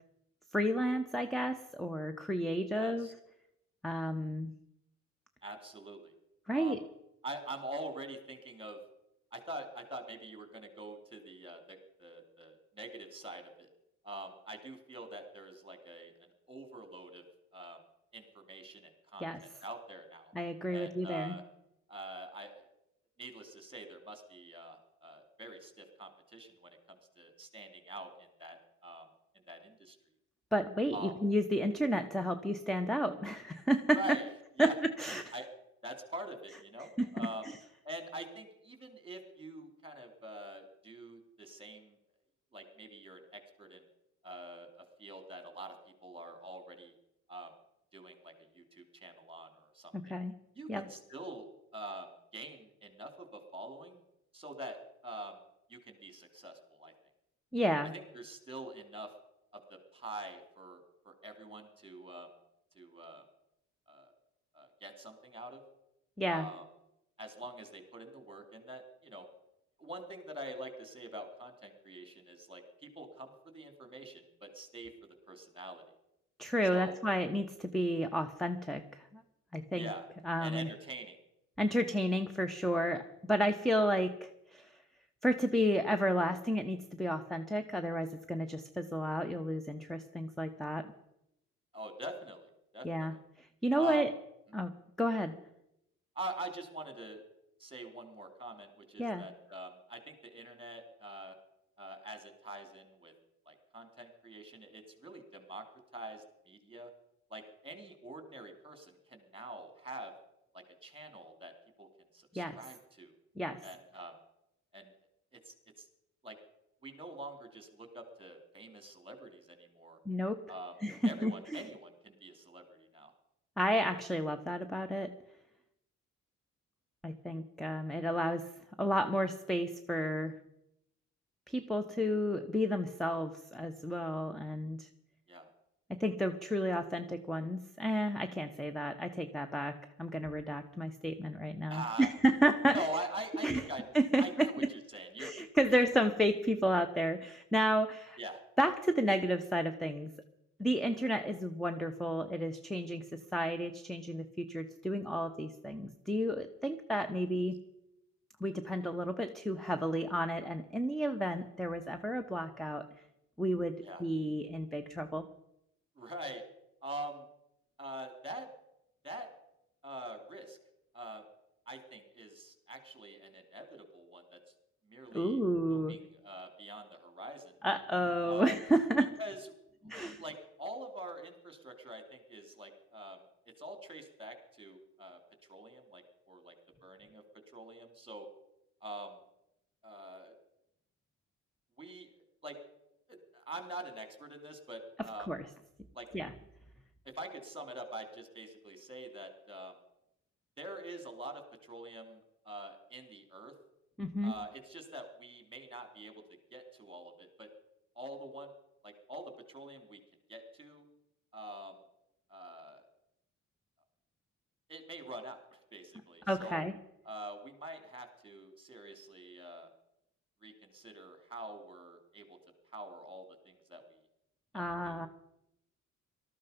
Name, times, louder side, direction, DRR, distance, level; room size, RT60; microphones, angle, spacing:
voice 1, 0.5-3.1 3.8-4.5 6.5-6.8 19.2-19.4 20.3-21.3 30.5-34.0 34.6-35.3 37.0-37.5 49.9-50.3 50.7-50.9 57.5-57.9 66.2-66.5 76.4-79.2 79.5-79.9 80.2-80.7 81.6-84.7 85.2-90.9 92.8-94.1 94.5-94.7 95.0-95.4 99.0-99.2 112.4-112.6 113.4-113.6 120.0-120.4 120.8-121.6 123.6-125.1 127.0-128.5 128.8-130.4 131.5-134.9 135.9-142.9 143.4-143.6 143.9-144.7 145.2-148.2 148.6-150.1 150.6-157.6 158.4-162.9 163.4-165.3 175.1-176.0 177.6-179.1 179.8-180.2 195.3-195.4 196.1-196.3 204.0-204.3 216.3-216.7 224.5-225.1, equal, ahead, 9 dB, 1.1 m, -32 dB
voice 2, 2.7-3.1 5.4-6.1 6.5-6.8 7.2-8.8 9.3-13.7 14.0-17.2 17.5-17.8 18.1-20.3 20.7-21.4 21.9-22.7 23.2-29.1 29.3-30.0 30.9-31.2 33.9-34.3 34.6-34.8 35.3-37.5 37.8-42.0 42.5-43.9 44.2-45.8 46.0-46.9 47.3-47.5 47.9-50.1 50.5-51.5 51.7-54.0 54.3-55.4 55.7-56.9 57.9-59.1 59.5-62.3 62.8-63.2 63.9-64.1 64.5-65.6 66.3-66.6 67.2-69.3 69.8-75.8 76.7-77.0 79.7-80.1 80.4-81.2 91.7-93.2 93.8-94.1 96.2-97.2 97.6-101.4 101.8-103.1 103.5-105.7 105.9-106.9 107.3-110.1 110.5-111.5 111.8-111.9 112.1-113.1 113.6-114.2 114.7-115.0 115.3-115.9 116.2-116.4 116.8-120.0 120.5-120.8 121.0-123.1 135.3-135.5 141.7-142.1 142.7-143.9 144.2-145.5 148.2-148.4 163.8-164.1 166.0-166.4 166.8-167.3 167.8-168.5 169.0-169.3 169.8-170.6 170.9-171.3 171.7-174.4 174.9-175.4 175.7-177.6 178.2-178.6 179.2-179.5 179.9-183.2 183.6-185.2 185.5-186.5 186.8-187.2 187.5-188.3 188.8-189.2 189.8-190.3 191.8-192.1 192.4-192.6 193.1-195.3 195.9-196.1 197.1-199.8 200.6-203.6 204.2-206.2 206.5-207.5 208.0-208.5 208.8-210.0 210.3-210.8 211.3-211.8 212.3-212.8 214.7-216.6 217.1-219.7 220.4-222.4 222.7-223.8 224.5-225.0, right 1 dB, 20° right, 6 dB, 3.4 m, -45 dB
19.0 x 13.5 x 5.3 m, 0.83 s
cardioid pair, 90°, 30 cm